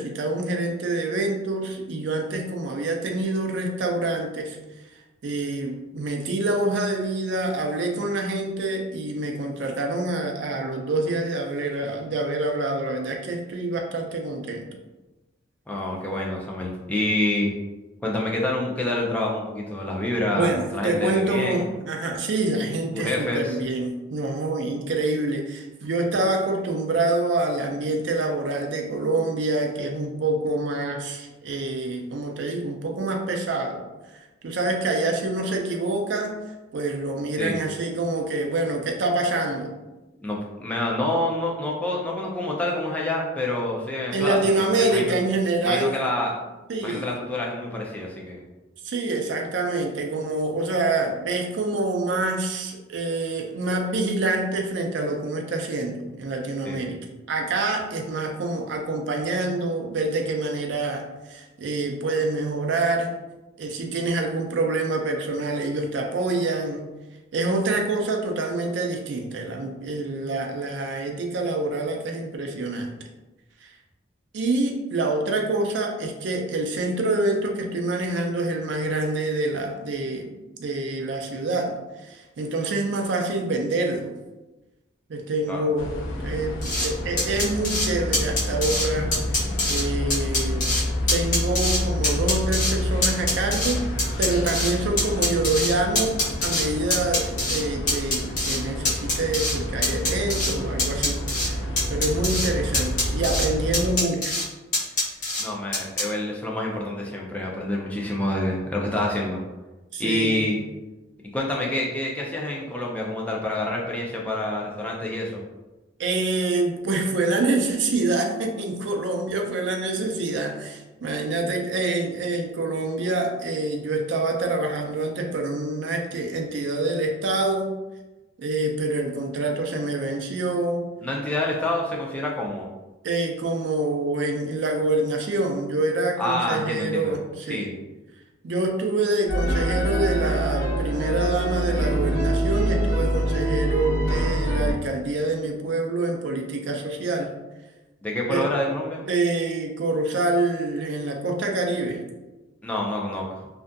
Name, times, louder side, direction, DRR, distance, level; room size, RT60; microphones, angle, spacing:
voice 1, 0.0-4.6 5.2-14.7 20.3-33.8 34.4-36.4 36.7-39.7 44.1-46.0 46.7-47.2 48.8-57.0 57.3-61.0 61.3-63.1 63.6-66.9 67.3-73.0 73.6-73.7 74.3-80.3 80.6-84.1 85.1-85.9 86.2-89.1 89.7-90.7 91.1-93.8 94.2-101.6 101.9-104.3 109.9-110.5 116.0-127.7 128.4-130.8 133.0-137.7 138.4-147.3 148.3-148.5 149.1-152.0, right 2 dB, 70° right, 2 dB, 0.4 m, -26 dB
voice 2, 15.7-17.5 18.0-21.7 22.9-23.6 37.4-37.6 40.2-45.2 45.6-46.3 46.8-48.4 56.6-56.8 85.5-85.6 105.4-109.4 110.0-110.6 111.3-115.4 131.0-132.7 136.2-137.2 137.4-137.7 148.0-149.0 152.6-153.4, left 1 dB, 10° left, -2 dB, 0.3 m, -27 dB
sound 1, 85.8-104.0, left 1 dB, 90° left, 0.4 m, -29 dB
sound 2, 86.6-86.9 87.2-87.9 88.1-88.9 89.1-89.8 90.1-90.8 91.1-91.8 92.0-92.7 93.0-94.7 95.0-96.7 96.9-97.6 97.9-98.6 98.9-99.6 99.8-100.5 100.8-101.5 101.8-102.5 102.7-103.5 103.7-104.4 104.7-105.4 105.7-106.0, left 1 dB, 40° left, 0.7 m, -24 dB
sound 3, 139.3-144.7, right 1 dB, 65° left, 1.0 m, -24 dB
2.5 x 2.4 x 2.2 m, 1.1 s
head